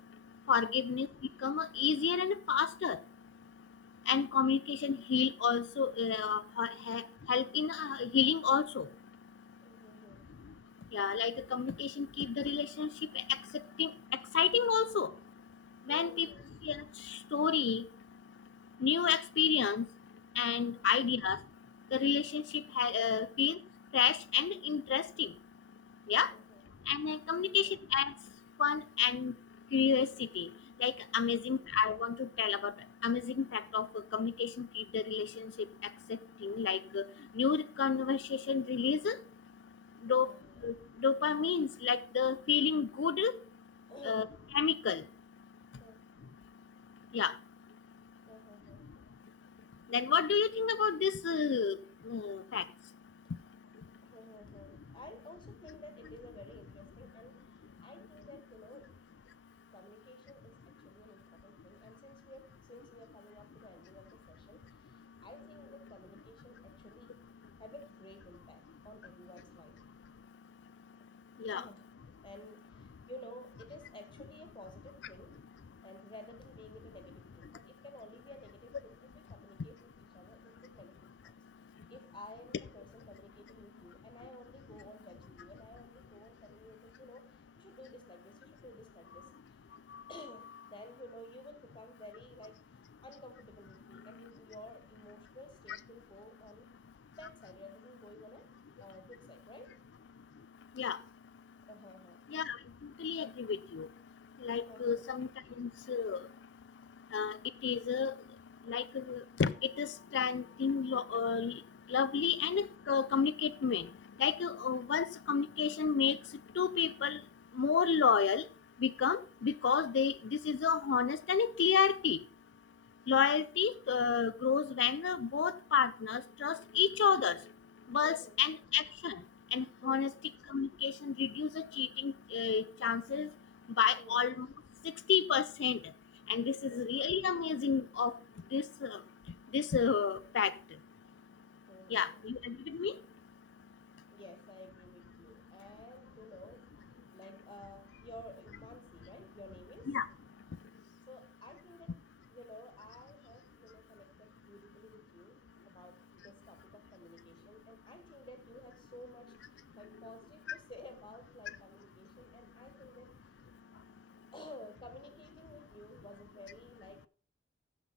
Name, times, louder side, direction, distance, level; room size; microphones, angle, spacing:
voice 1, 0.5-1.1 1.4-3.0 4.1-7.0 7.3-8.9 10.9-12.9 13.1-13.2 13.8-13.9 14.3-15.1 15.9-16.3 16.6-16.8 17.1-17.8 18.8-19.9 20.4-21.4 21.9-23.6 23.9-25.3 26.1-26.3 26.9-28.1 28.6-29.3 29.7-30.5 30.8-32.7 33.0-33.9 34.1-35.5 36.4-37.0 37.4-39.2 40.0-40.3 40.6-40.7 41.0-43.3 44.1-44.3 44.5-45.0 47.1-47.3 49.9-51.8 52.1-52.6 71.4-71.6 100.8-101.0 102.3-102.6 103.0-103.9 104.4-105.3 105.6-106.2 107.1-107.4 107.6-108.1 108.7-109.9 110.1-111.6 111.9-113.9 114.2-116.2 116.6-117.2 117.6-118.4 118.8-122.2 123.1-127.4 127.9-129.2 129.5-130.1 130.5-133.3 133.8-134.5 135.1-135.8 136.3-138.1 138.5-139.0 139.5-140.5 141.9-142.9 149.9-150.0, left 7 dB, 75° left, 0.4 m, -30 dB
voice 2, 9.6-10.2 15.9-16.4 20.7-21.1 26.3-26.6 27.4-27.7 31.3-31.6 40.1-40.6 43.9-44.2 45.8-46.0 48.3-48.8 54.0-57.3 57.8-58.8 59.7-60.5 60.8-67.1 67.6-69.8 71.5-71.8 72.2-75.3 75.8-81.0 81.2-81.3 81.9-87.2 87.6-89.3 90.1-92.5 93.0-96.7 97.1-98.4 98.8-99.7 101.7-102.2 104.7-105.0 128.0-128.6 129.8-130.2 134.0-134.2 136.7-137.0 141.7-142.3 144.1-146.6 147.1-149.9 151.1-151.9 152.3-155.4 155.6-156.0 156.2-159.3 159.8-163.1 164.3-167.0, left 1 dB, 25° left, 1.9 m, -53 dB
15.0 x 6.0 x 4.2 m
head